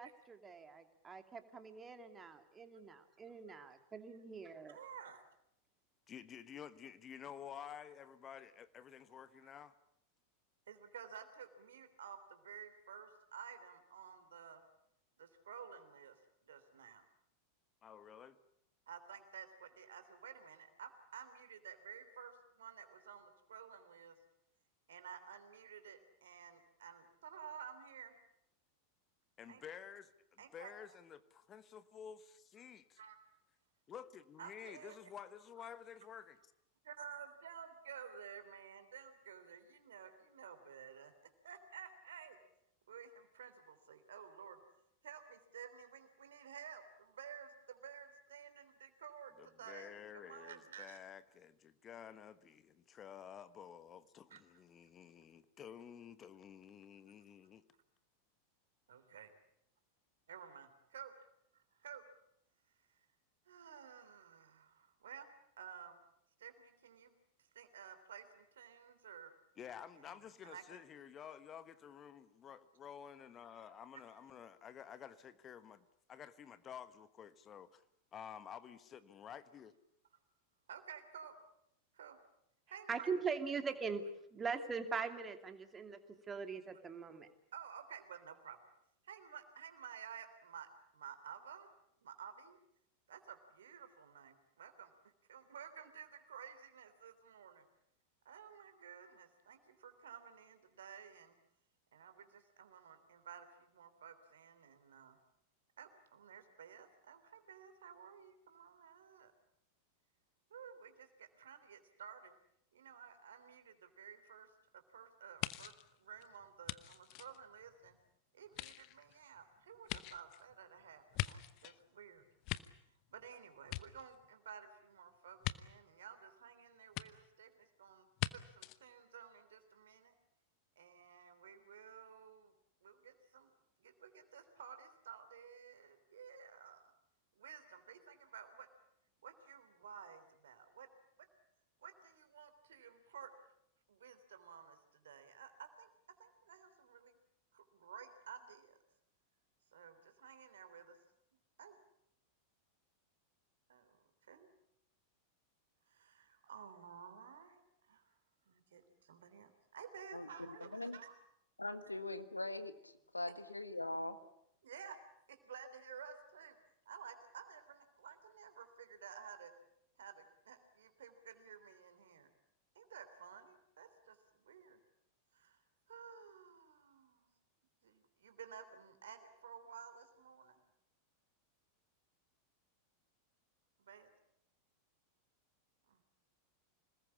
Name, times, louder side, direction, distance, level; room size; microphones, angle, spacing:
voice 1, 0.0-4.8 82.9-87.3, right 5 dB, 20° right, 2.6 m, -42 dB
voice 2, 4.7-5.2 10.7-14.6 15.2-16.2 16.5-17.1 18.9-24.2 24.9-28.1 29.5-29.6 30.4-30.7 33.0-33.2 34.4-35.0 35.6-35.7 36.8-41.1 41.4-42.4 42.9-44.6 45.0-51.0 54.3-54.4 58.9-59.3 60.3-61.1 61.5-62.0 63.5-66.0 66.4-67.2 67.5-69.3 70.0-70.6 73.9-74.1 80.7-81.4 81.9-82.2 82.7-83.1 87.5-88.6 89.0-91.7 92.0-92.6 93.1-94.9 95.3-97.6 98.3-101.4 101.9-105.2 105.8-109.3 110.5-112.3 112.7-118.0 118.3-122.2 123.1-128.1 128.3-130.1 130.8-132.5 132.8-133.5 133.8-136.9 137.4-138.7 139.2-140.9 141.2-141.3 141.8-143.3 143.9-145.9 146.2-147.2 147.5-148.7 149.7-151.0 151.6-151.8 153.7-154.5 155.9-158.1 158.5-161.1 164.6-165.0 165.3-166.6 166.9-169.5 170.0-172.3 172.8-174.8 175.3-175.6 175.9-177.3 177.8-180.6 183.8-184.1 185.9-186.0, right 8 dB, 65° right, 3.4 m, -53 dB
voice 3, 6.1-9.7 17.8-18.4 29.4-33.0 33.9-36.4 49.4-57.6 69.6-77.8 78.1-79.7, left 8 dB, 25° left, 1.3 m, -52 dB
sound 1, 115.4-118.0 118.5-121.8 122.2-123.3 123.6-124.5 125.4-125.6 126.9-127.0 128.2-128.3 128.6-128.8, left 16 dB, 40° left, 1.0 m, -43 dB
voice 4, 160.1-161.0 161.6-164.2, left 2 dB, 85° left, 1.4 m, -42 dB
26.5 x 20.5 x 8.6 m
figure-of-eight pair, 90°, 0 cm